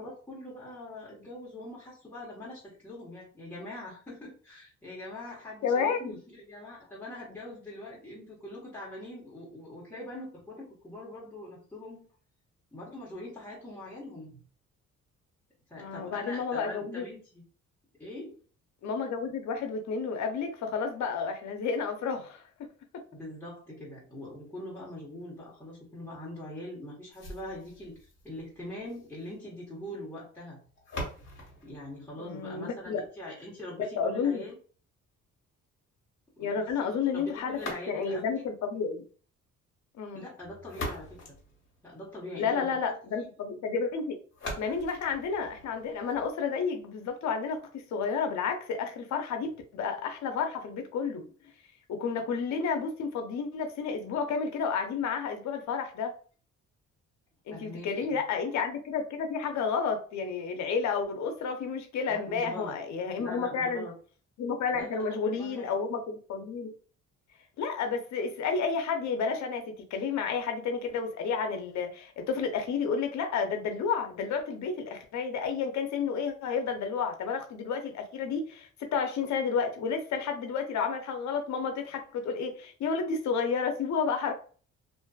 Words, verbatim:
خلاص كله بقى اتجوز وهم حسوا بقى لما انا اشتكيت لهم، يعني يا جماعه يا جماعه حد كمان. شافني، يا جماعه طب انا هتجوز دلوقتي انتوا كلكم تعبانين، و- و- وتلاقي بقى ان اخواتك الكبار برضو نفسهم برضو مشغولين في حياتهم وعيالهم. ف- اه، طب وبعدين انا ماما طب بقى أنا- طب جوزت. انتي ايه؟ ماما جوزت واحد واتنين وقبلك، فخلاص بقى احنا زهقنا افراح. بالظبط كده، و- وكله بقى مشغول بقى خلاص، وكله بقى عنده عيال، ما فيش حد بقى هيديكي ال- الاهتمام اللي انت اديتهوله وقتها. يعني خلاص بقى مم، بس مثلا انت انت بس ربيتي كل اظن، العيال. يا رنا بصي اظن انت ان انتوا ربيتي حاله كل العيال استثنائيه، ده مش وسألتي. الطبيعي. مم. لا ده الطبيعي على فكرة، لا ده الطبيعي، لا انت لا لو لا لا، ده مش فكرتي. طبيعي. طب يا بنتي، ما يا بنتي ما احنا عندنا احنا عندنا ما انا اسره زيك بالظبط، وعندنا اختي الصغيره بالعكس، اخر الفرحه دي بتبقى احلى فرحه في البيت كله. وكنا كلنا بصي مفضيين نفسنا اسبوع كامل كده وقاعدين معاها اسبوع الفرح ده. انت بتتكلمي، لا فهماكي. انت عندك كده كده في حاجه غلط، يعني العيله او الاسره في مشكله لا مش ما هم، غلط، يا اما لا هم لا مش فعلا غلط. هم فعلا لا لا كانوا لا مشغولين او هم كانوا فاضيين. لا بس اسالي اي حد، يعني بلاش انا يا ستي، اتكلمي مع اي حد تاني كده واساليه عن ال- الطفل الاخير، يقول لك لا ده الدلوع، دلوعه البيت الاخراني ده ايا كان سنه ايه هيفضل دلوع. طب انا اختي دلوقتي الاخيره دي ستة وعشرين سنه دلوقتي، ولسه لحد دلوقتي لو عملت حاجه غلط ماما تضحك وتقول ايه، يا ولدي الصغيره سيبوها بقى حرام.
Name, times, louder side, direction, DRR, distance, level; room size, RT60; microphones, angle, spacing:
voice 1, 0.0-12.0 12.7-14.4 15.7-17.4 18.0-18.4 23.1-30.6 31.6-34.6 36.4-36.7 37.0-38.4 40.1-41.4 41.8-42.8 43.2-43.3 57.5-58.2 62.1-62.7 63.2-63.9 64.7-65.7, left 1 dB, 5° left, -8 dB, 1.1 m, -43 dB
voice 2, 5.6-6.2 15.8-17.0 18.8-22.4 32.2-33.0 34.0-34.4 36.4-37.6 37.9-39.0 40.0-40.2 42.4-44.2 44.6-51.3 51.9-56.1 57.5-63.8 64.4-66.7 67.6-69.6 69.9-84.3, left 5 dB, 65° left, 6 dB, 0.7 m, -31 dB
Punching with ivy, 27.1-33.1 37.5-38.3 40.4-42.3 44.3-46.3, left 1 dB, 40° left, 1.2 m, -43 dB
2.5 x 2.4 x 2.3 m, 0.40 s
cardioid pair, 90°, 30 cm